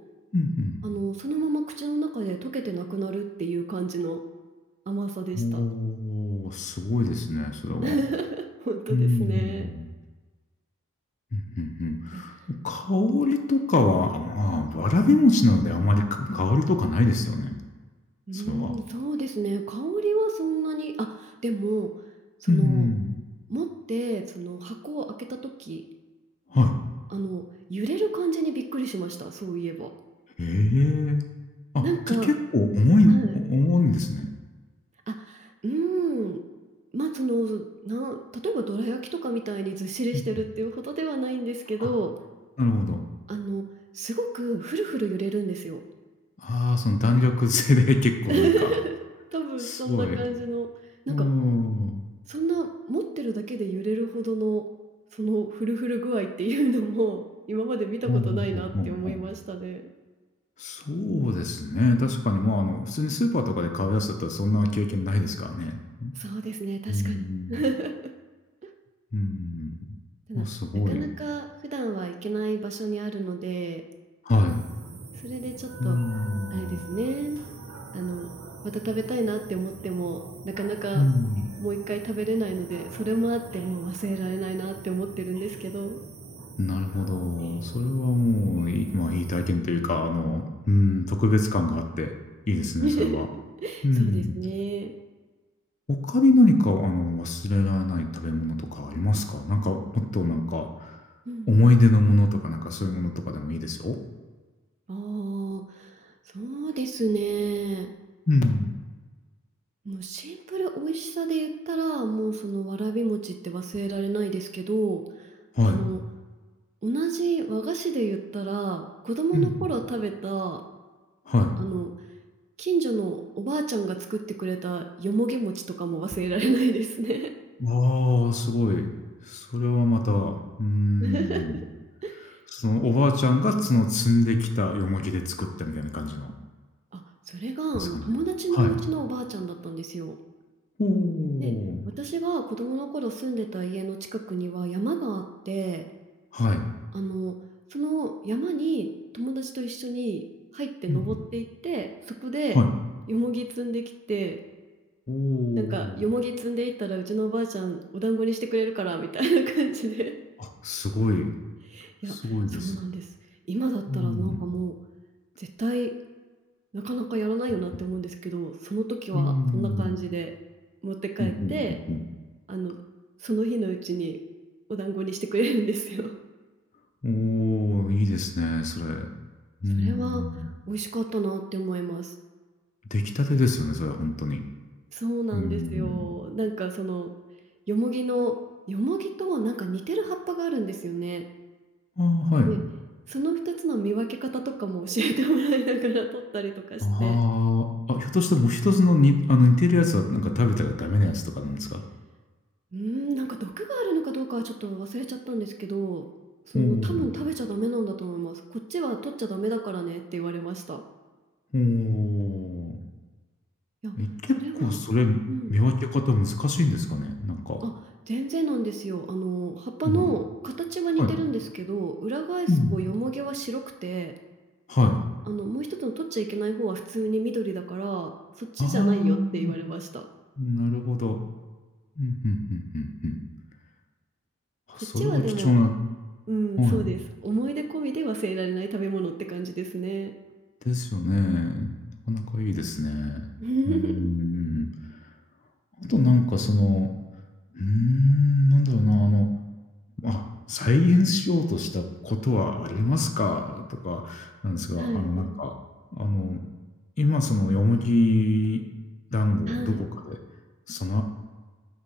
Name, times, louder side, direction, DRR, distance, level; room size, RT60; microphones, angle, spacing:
voice 1, 0.3-0.8 5.4-8.0 8.9-9.9 11.3-17.5 18.3-18.7 22.5-23.2 26.5-26.7 30.4-31.3 31.7-34.3 40.1-40.2 41.8-41.9 42.6-43.0 46.4-48.7 49.6-50.2 51.1-52.0 58.1-59.2 60.6-66.1 66.9-67.6 69.1-69.9 70.3-71.0 74.3-74.6 75.8-76.9 80.9-81.5 86.6-92.1 92.5-93.3 93.8-94.4 95.9-100.9 101.5-104.0 108.3-108.7 115.6-115.8 119.3-119.7 121.3-121.5 127.6-128.9 129.3-131.6 132.5-136.3 137.7-138.1 138.5-138.7 140.8-141.9 146.3-146.6 150.9-151.2 152.5-152.7 155.1-156.0 160.6-161.3 162.1-162.7 163.9-164.4 169.1-170.0 171.2-171.5 171.9-172.0 177.0-179.1 179.6-180.5 182.9-184.4 185.3-186.0 192.0-192.5 196.8-201.8 206.5-207.1 211.5-212.8 214.0-215.2 215.5-217.6 219.8-220.1 221.0-221.1 222.5-222.8 224.7-225.0 228.6-229.5 230.4-231.2 232.0-233.2 234.7-235.8 236.6-236.9 240.6-241.8 242.1-243.2 243.7-244.7 245.8-246.9 247.5-249.3 250.0-250.2 250.5-255.5 255.9-256.4 257.0-258.6 259.1-260.2 260.7-261.0, left 2 dB, 35° left, 6 dB, 0.4 m, -24 dB
voice 2, 0.8-4.2 4.9-5.6 7.8-9.7 12.1-12.2 18.3-21.9 22.4-22.9 23.5-25.1 25.6-25.8 27.1-27.4 27.7-29.9 31.8-32.3 33.1-33.3 35.1-36.4 36.9-42.1 43.3-43.6 43.9-45.8 48.3-49.0 49.3-50.7 51.1-51.3 52.3-54.6 55.1-59.8 66.2-67.9 70.3-70.5 70.9-73.8 75.1-76.0 76.5-77.4 77.9-78.3 78.7-80.2 80.4-81.0 81.6-86.0 92.8-93.2 93.6-94.9 101.3-101.5 104.9-105.9 106.3-107.9 109.9-115.3 115.6-116.0 116.8-120.6 121.6-121.9 122.6-127.3 131.0-131.4 132.0-132.2 136.9-137.0 137.3-140.2 141.4-141.5 141.8-145.8 146.9-147.3 147.7-148.9 149.1-150.3 150.5-152.6 153.1-154.4 155.6-160.1 161.7-163.1 163.5-164.7 165.4-165.9 166.7-170.3 170.8-171.7 172.5-172.8 173.2-174.2 174.7-176.1 179.8-182.1 184.9-187.1 187.7-188.3 188.7-191.2 192.4-192.6 193.1-197.2 202.7-206.0 206.5-210.8 213.8-214.0 214.4-214.8 215.3-215.6 217.6-217.7 218.1-224.1 225.3-228.1 228.4-230.1 235.0-235.5 236.3-240.1 243.4-243.9 254.8-255.4 259.5-259.8, right 3 dB, 30° right, 6 dB, 0.3 m, -29 dB
sound 1, 74.5-89.5, right 3 dB, 85° right, 0.7 m, -43 dB
6.8 x 2.7 x 5.3 m, 1.3 s
head